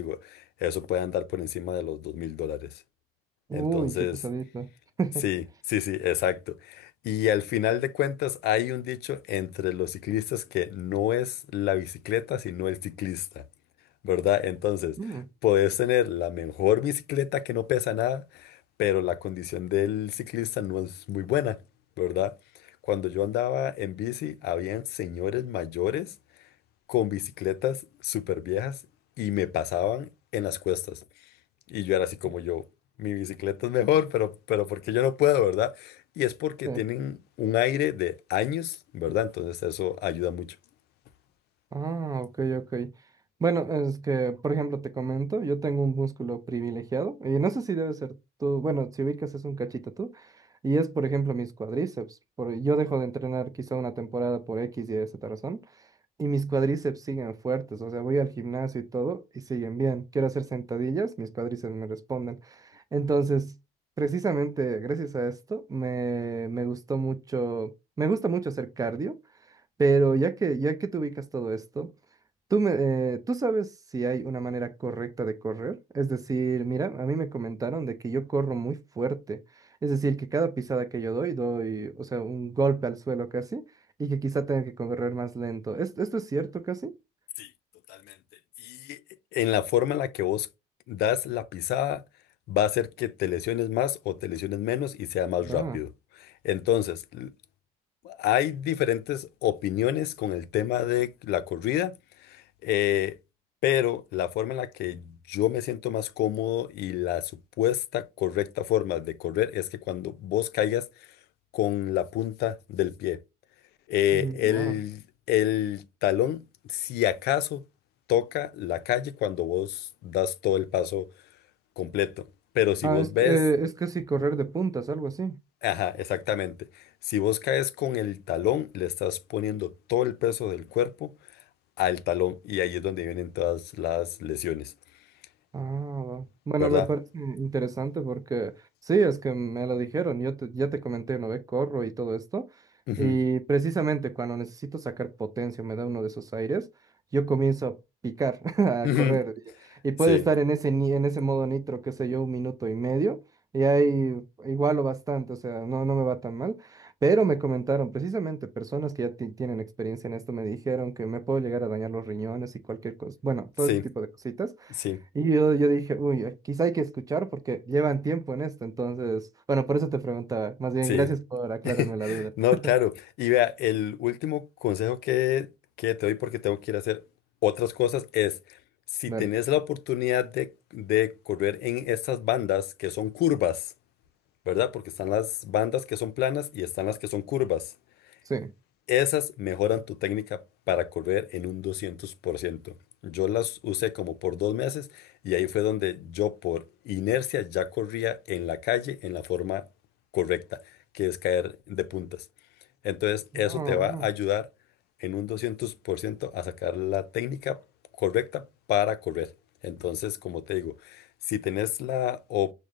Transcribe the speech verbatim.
digo, eso puede andar por encima de los dos mil dólares. Uy, qué Entonces, pesadito. sí, sí, sí, exacto. Y al final de cuentas hay un dicho entre los ciclistas que no es la bicicleta, sino el ciclista, ¿verdad? Entonces, Mm, puedes tener la mejor bicicleta que no pesa nada, pero la condición del ciclista no es muy buena, ¿verdad? Cuando yo andaba en bici, habían señores mayores con bicicletas súper viejas y me pasaban en las cuestas. Y yo era así como yo, mi bicicleta es mejor, pero, pero porque yo no puedo, ¿verdad? Y es porque sí. tienen un aire de años, ¿verdad? Entonces eso ayuda mucho. Ah, ok, ok. Bueno, es que, por ejemplo, te comento, yo tengo un músculo privilegiado, y no sé si debe ser tú, bueno, si ubicas es un cachito tú, y es, por ejemplo, mis cuádriceps. Por, yo dejo de entrenar quizá una temporada por X y Z razón, y mis cuádriceps siguen fuertes, o sea, voy al gimnasio y todo, y siguen bien. Quiero hacer sentadillas, mis cuádriceps me responden. Entonces, precisamente gracias a esto, me, me gustó mucho, me gusta mucho hacer cardio. Pero ya que, ya que te ubicas todo esto, ¿tú, me, eh, ¿tú sabes si hay una manera correcta de correr? Es decir, mira, a mí me comentaron de que yo corro muy fuerte. Es decir, que cada pisada que yo doy, doy, o sea, un golpe al suelo casi, y que quizá tenga que correr más lento. ¿Es- ¿Esto es cierto casi? Sí, totalmente. Y en la forma en la que vos das la pisada, va a hacer que te lesiones más o te lesiones menos y sea más Ah, rápido. Entonces, l- hay diferentes opiniones con el tema de la corrida. Eh, pero la forma en la que yo me siento más cómodo y la supuesta correcta forma de correr es que cuando vos caigas con la punta del pie, eh, mm, ya. el, el talón, si acaso, toca la calle cuando vos das todo el paso completo. Pero si Ah, vos es, ves, eh, es casi correr de puntas, algo así. ajá, exactamente, si vos caes con el talón, le estás poniendo todo el peso del cuerpo al talón y ahí es donde vienen todas las lesiones, Ah, va. Bueno, me ¿verdad? parece interesante porque sí, es que me lo dijeron, yo te- ya te comenté, ¿no ve? Corro y todo esto, Ujú. y precisamente cuando necesito sacar potencia, me da uno de esos aires, yo comienzo a picar, a Ujú. correr, y, y puede Sí, estar en ese, ni- en ese modo nitro, qué sé yo, un minuto y medio, y ahí igualo bastante, o sea, no, no me va tan mal, pero me comentaron, precisamente personas que ya ti- tienen experiencia en esto, me dijeron que me puedo llegar a dañar los riñones y cualquier cosa, bueno, todo ese sí, tipo de cositas. sí, Y yo, yo dije, uy, eh, quizá hay que escuchar porque llevan tiempo en esto, entonces, bueno, por eso te preguntaba. Más bien, sí. gracias por aclararme la duda. No, claro. Y vea, el último consejo que, que te doy porque tengo que ir a hacer otras cosas es, si Dale. tenés la oportunidad de, de correr en estas bandas que son curvas, ¿verdad? Porque están las bandas que son planas y están las que son curvas. Sí. Esas mejoran tu técnica para correr en un doscientos por ciento. Yo las usé como por dos meses y ahí fue donde yo por inercia ya corría en la calle en la forma correcta, que es caer de puntas. Entonces eso te va a Ah, ayudar en un doscientos por ciento a sacar la técnica correcta para correr. Entonces, como te digo, si tenés la oportunidad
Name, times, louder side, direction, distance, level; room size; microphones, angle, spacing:
voice 1, 0.0-2.7 3.5-4.2 5.2-13.4 14.0-21.6 22.0-22.3 22.8-26.1 26.9-28.8 29.2-31.0 31.7-32.6 33.0-40.6 87.4-87.5 87.9-88.1 88.6-89.0 89.3-90.5 90.9-92.0 92.5-95.9 96.2-97.3 98.0-101.9 102.3-103.2 103.6-107.3 107.6-110.9 111.5-113.2 113.9-115.0 115.3-116.4 116.7-117.6 118.1-121.1 121.8-122.3 122.5-123.4 125.6-131.1 131.8-134.7 136.6-136.9 142.9-143.2 148.8-149.2 150.1-150.2 163.7-163.9 164.8-165.0 170.8-171.1 171.6-172.9 173.2-175.5 175.8-177.0 177.4-178.4 179.0-183.6 184.5-187.7 188.9-190.4 190.7-192.7 193.0-199.6 200.1-200.4 200.9-202.2 202.8-204.5 205.0-207.6 208.0-208.4 208.7-209.3 209.6-212.5, left 12 dB, 75° left, 0.4 m, -27 dB
voice 2, 3.5-4.0 4.2-4.7 5.0-5.2 15.0-15.2 36.6-36.8 41.7-42.9 43.4-48.1 48.4-50.2 50.6-52.1 52.4-55.6 56.2-59.2 59.5-62.4 62.9-63.5 64.0-67.7 68.0-69.2 69.8-71.9 72.5-79.4 79.8-83.6 84.0-86.9 95.5-95.8 114.1-114.7 122.8-125.4 135.5-138.5 138.9-142.5 143.0-146.7 147.1-147.8 148.0-149.3 149.8-153.2 153.5-164.9 165.1-172.3 179.1-179.3 188.3-188.5 203.5-204.1, right 4 dB, 20° right, 0.4 m, -28 dB
6.3 x 2.1 x 2.4 m
cardioid pair, 110°, 17 cm